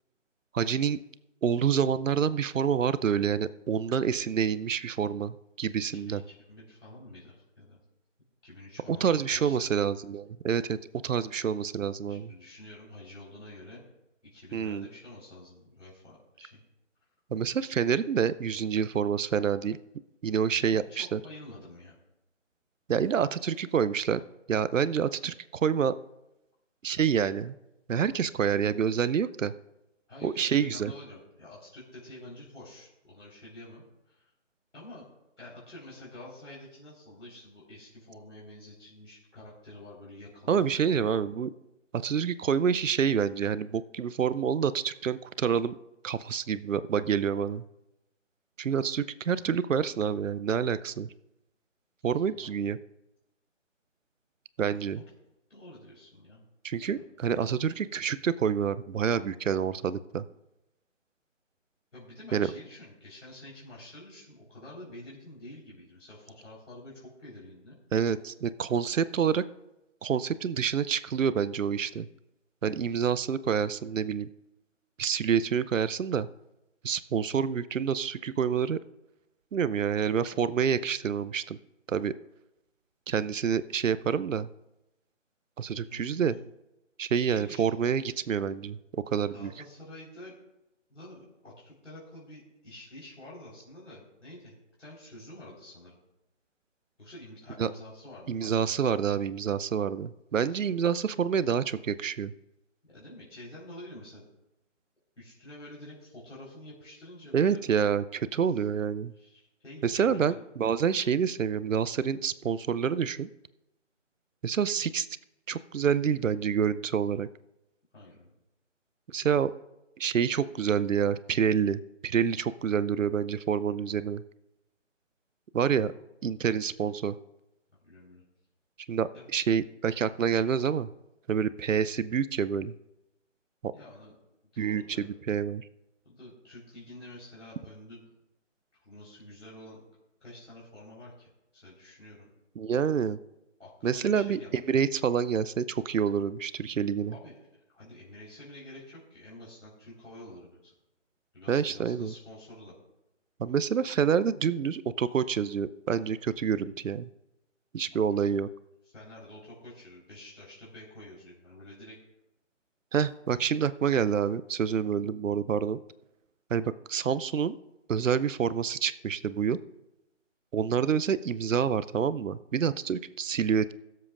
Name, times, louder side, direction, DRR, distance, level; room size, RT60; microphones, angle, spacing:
voice 1, 0.5-1.0 1.4-6.2 8.9-10.8 11.0-12.3 14.5-14.9 17.3-19.8 20.2-21.2 22.9-24.2 24.5-25.9 26.8-27.5 27.9-29.5 30.2-30.9 40.5-41.5 42.0-45.8 46.0-47.6 48.6-51.1 52.0-52.8 54.6-55.0 56.6-60.3 62.3-62.5 67.9-69.4 70.0-72.1 72.6-74.3 75.0-76.3 76.8-78.8 79.5-81.6 81.9-82.1 83.1-84.5 85.6-86.4 87.0-88.8 89.1-89.5 97.6-97.7 98.3-102.3 107.3-109.1 109.8-113.3 114.4-115.1 115.5-117.3 119.1-119.5 120.0-124.2 125.5-125.9 126.2-127.1 128.9-130.9 131.3-132.7 133.6-133.7 134.6-135.6 142.6-143.2 143.8-147.1 151.5-152.1 153.4-157.1 157.7-158.5 162.9-165.8 166.5-167.6 167.9-169.6 170.5-173.7, right 7 dB, 90° right, 16 dB, 0.6 m, -27 dB
voice 2, 5.9-7.8 8.4-9.7 12.1-13.8 14.2-16.6 20.6-22.0 30.1-34.3 34.7-35.1 35.4-41.1 52.1-52.5 54.9-55.0 55.5-56.4 56.9-57.0 61.9-67.8 72.8-73.0 85.8-86.4 87.1-87.7 89.3-90.3 90.9-96.0 97.0-98.6 100.5-100.6 102.9-104.2 105.2-107.6 108.3-108.6 109.1-110.4 117.9-118.3 127.8-128.2 129.1-129.3 133.7-134.1 134.5-135.1 136.0-138.0 138.8-139.8 140.2-142.3 143.6-144.6 147.0-147.3 147.7-150.7 151.3-152.7 157.9-158.3 158.9-162.0 163.3-163.4, left 1 dB, 70° left, -6 dB, 4.1 m, -48 dB
22.5 x 7.6 x 2.5 m, 0.91 s
figure-of-eight pair, 180°, 37 cm